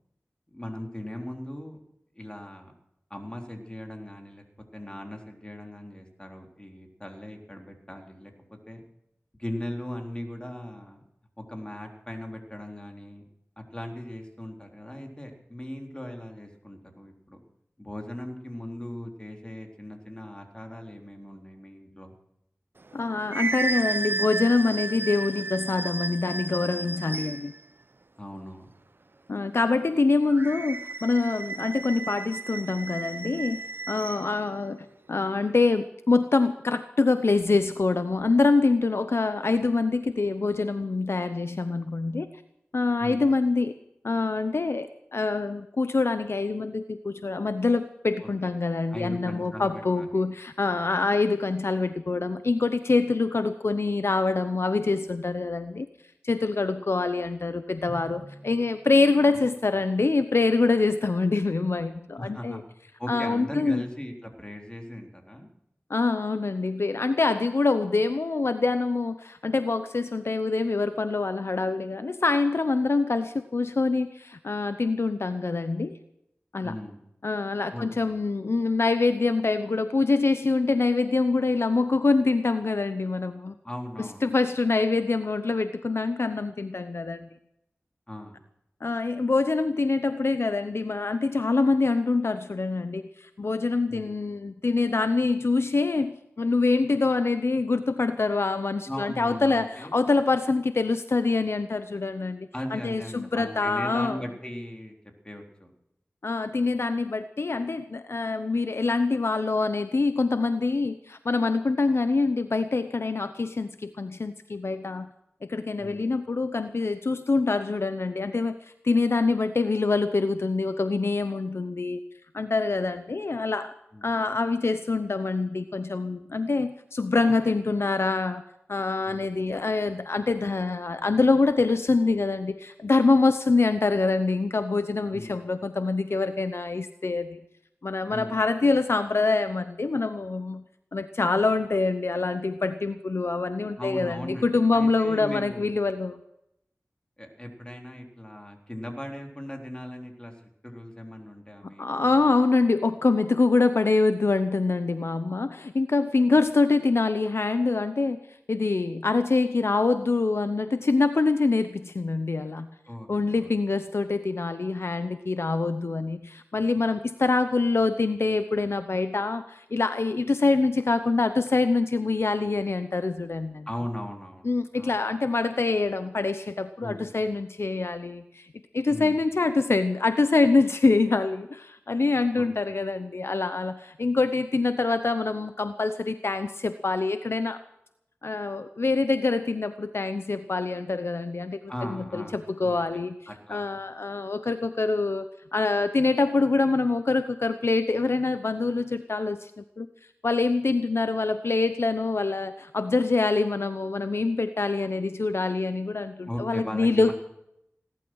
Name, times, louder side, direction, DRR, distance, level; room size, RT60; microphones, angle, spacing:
voice 1, 0.5-1.8 2.2-2.7 3.1-4.4 4.7-8.3 8.7-8.8 9.4-11.0 11.4-13.2 13.6-17.4 17.8-22.1 28.2-28.7 43.0-43.3 48.2-48.5 48.9-50.1 50.6-50.9 59.3-59.4 62.2-62.7 63.0-65.5 76.6-77.0 77.7-78.2 83.6-84.4 88.1-88.4 93.9-94.1 98.9-99.9 102.5-104.9 105.2-105.7 115.8-116.1 123.9-124.3 127.2-127.3 129.0-129.3 135.1-135.4 138.1-138.4 143.8-145.9 147.2-150.3 150.6-152.3 162.9-163.5 173.7-175.0 176.8-177.1 178.9-179.2 182.3-182.5 191.7-193.8 206.3-207.1, left 1 dB, 20° left, 2 dB, 3.9 m, -38 dB
sound 1, 22.8-27.6 30.3-34.3, right 2 dB, 50° right, 0.8 m, -33 dB
voice 2, 22.9-27.5 29.3-33.6 33.9-42.3 42.7-43.7 44.0-55.9 56.2-62.6 63.1-63.8 65.9-76.0 76.5-76.8 77.2-83.5 84.0-87.3 88.8-96.1 96.4-104.2 106.2-115.1 115.5-122.0 122.3-123.7 124.0-128.4 128.7-137.4 137.8-140.6 140.9-146.2 151.8-158.2 158.5-162.7 163.1-173.7 174.4-178.5 178.7-187.6 188.2-193.2 193.5-199.9 200.2-207.1, left 3 dB, 65° left, 10 dB, 0.8 m, -25 dB
Drum, 57.9-60.5, right 1 dB, 35° right, 5.0 m, -48 dB
18.0 x 12.0 x 6.3 m, 0.80 s
cardioid pair, 45°, 5 cm